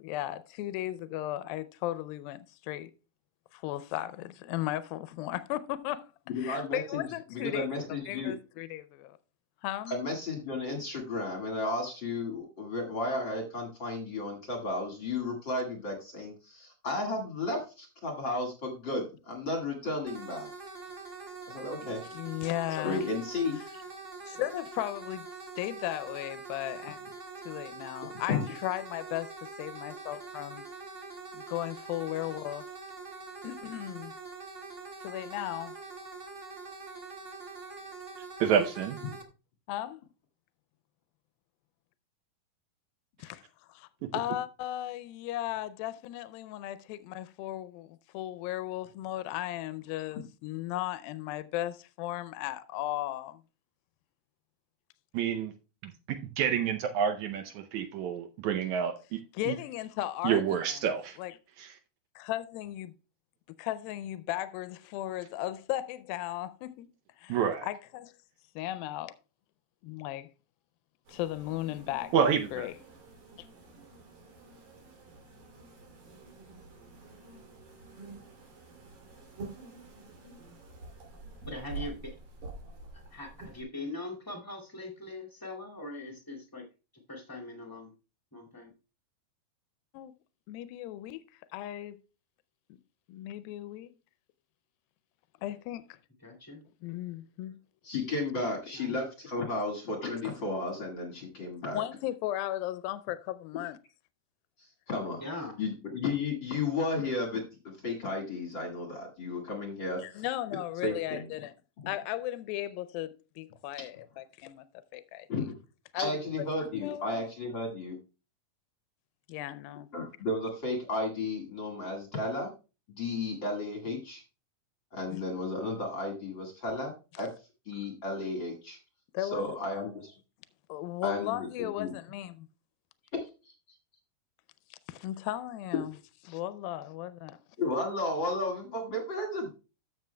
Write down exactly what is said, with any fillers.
Yeah, two days ago, I totally went straight full savage in my full form. Because I Wait, it messaged, wasn't two because I days ago. messaged Maybe it was you, three days ago. Huh? I messaged you on Instagram and I asked you wh- why I can't find you on Clubhouse. You replied me back saying, I have left Clubhouse for good. I'm not returning back. I said, okay. So Yeah. we can see. Should have probably stayed that way, but it's too late now. I tried my best to save myself from going full werewolf. Too late now. Is that sin? Huh? Uh, yeah, definitely when I take my full full werewolf mode, I am just not in my best form at all. I mean, g- getting into arguments with people, bringing out y- y- Getting into your worst arguments, self. like cussing you, cussing you backwards, forwards, upside down. Right. I cussed Sam out like to the moon and back. Well, It he was deserved great. it. But have you been, ha- have you been on Clubhouse lately, Sarah, or is this like the first time in a long, long time? Oh, maybe a week. I maybe a week. I think. Gotcha. Mm-hmm. She came back. She Nice. left Clubhouse for twenty-four hours and then she came back. twenty-four hours. I was gone for a couple months. Come on. Yeah. You, you you you were here with the fake I Ds. I know that. You were coming here No, with no, the fake really, I thing. didn't. I, I wouldn't be able to be quiet if I came with a fake I D. I I would actually be like, heard you. no. I actually heard you. Yeah, no. There was a fake I D known as Della, D E L A H, and then was another I D was Fella, F E L A H. That So wasn't. I understood. I Wallahi, understood it you. wasn't me. I'm telling you. Wallah, it wasn't. Wallah, wallah, we- we- we-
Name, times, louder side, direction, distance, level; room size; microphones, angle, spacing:
voice 1, 0.0-2.9 3.5-6.1 6.4-7.7 8.1-9.2 9.6-10.0 21.8-23.1 24.2-25.3 25.6-27.0 27.5-29.3 29.6-30.7 31.3-32.7 33.4-34.1 35.0-35.8 39.7-40.0 43.2-53.4 59.3-60.9 61.2-61.3 62.2-62.9 63.6-66.9 67.2-68.1 68.6-69.2 69.8-70.3 71.1-72.8 73.4-73.5 89.9-90.1 90.5-92.0 93.1-93.9 95.4-96.0 96.8-97.6 101.7-103.8 110.0-111.5 111.9-114.7 114.9-115.3 115.9-116.2 116.7-117.2 119.3-119.9 125.1-125.2 129.1-129.6 130.7-132.5 134.7-135.9 136.3-137.4, left 14 dB, 85° left, 2.3 m, -36 dB
voice 2, 6.4-7.0 7.3-8.3 9.9-20.5 21.5-22.0 22.8-23.6 28.3-28.4 97.8-101.8 104.9-105.2 105.6-107.4 107.8-110.2 110.8-111.3 115.3-115.5 115.9-118.0 119.9-122.5 122.9-124.2 124.9-126.9 127.2-127.3 127.7-128.8 129.2-130.1 131.0-131.9 137.6-139.5, left 2 dB, 40° left, 2.0 m, -33 dB
sound 1, 20.1-39.2, right 4 dB, 30° right, 1.5 m, -44 dB
voice 3, 38.4-39.0 44.0-44.1 55.1-55.5 55.8-59.5 60.2-61.2 61.6-61.7 67.3-67.7 72.1-72.7, right 8 dB, 80° right, 1.7 m, -29 dB
sound 2, 71.0-83.6, right 3 dB, 55° right, 4.0 m, -48 dB
voice 4, 81.4-82.1 82.9-86.6 87.1-87.9 88.3-88.7 96.2-96.6 98.7-99.0 105.2-105.6, left 2 dB, 10° left, 1.4 m, -41 dB
13.5 x 7.5 x 2.2 m
omnidirectional pair, 4.1 m